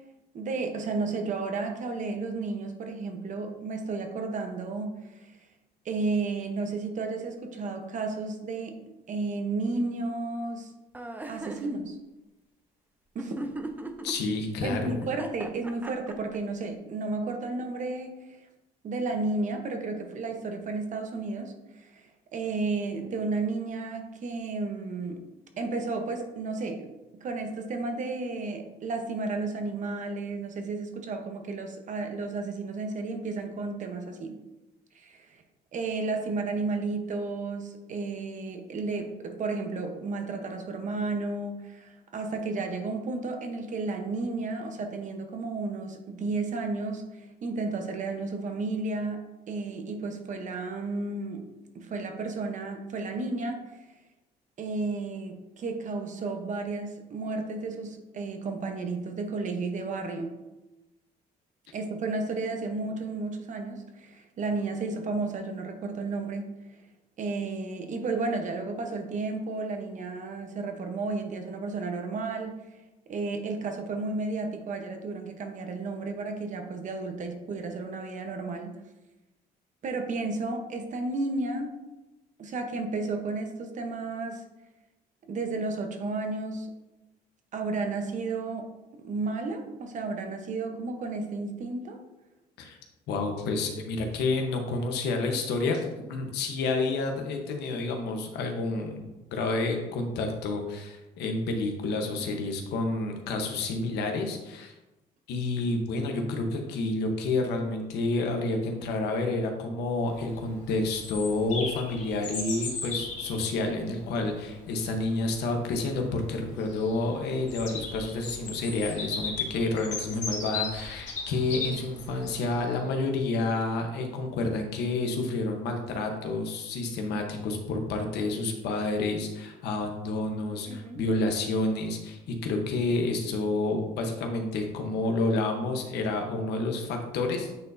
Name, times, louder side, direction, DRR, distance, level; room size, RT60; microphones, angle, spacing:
voice 1, 0.3-5.5 5.8-8.8 9.1-10.7 11.3-12.0 13.1-13.6 14.6-18.4 18.8-25.2 25.6-26.9 27.2-34.4 34.9-35.4 35.7-51.5 51.7-53.9 54.6-60.3 61.7-66.8 67.2-72.6 73.1-78.7 79.8-81.7 82.4-84.4 85.3-86.7 87.5-92.0 113.7-114.3 130.7-131.0, right 3 dB, 45° right, 5 dB, 1.0 m, -33 dB
sound 1, 10.9-11.7 13.2-14.1 15.0-16.4, right 2 dB, 10° right, 0.6 m, -37 dB
voice 2, 14.0-15.0 92.6-92.8 93.1-99.0 99.3-104.7 105.3-137.5, left 2 dB, 80° left, 3 dB, 1.1 m, -29 dB
Bird vocalization bird call bird song, 110.1-122.8, left 4 dB, 45° left, 2.0 m, -37 dB
9.0 x 4.1 x 2.7 m, 1.0 s
cardioid pair, 110°, 17 cm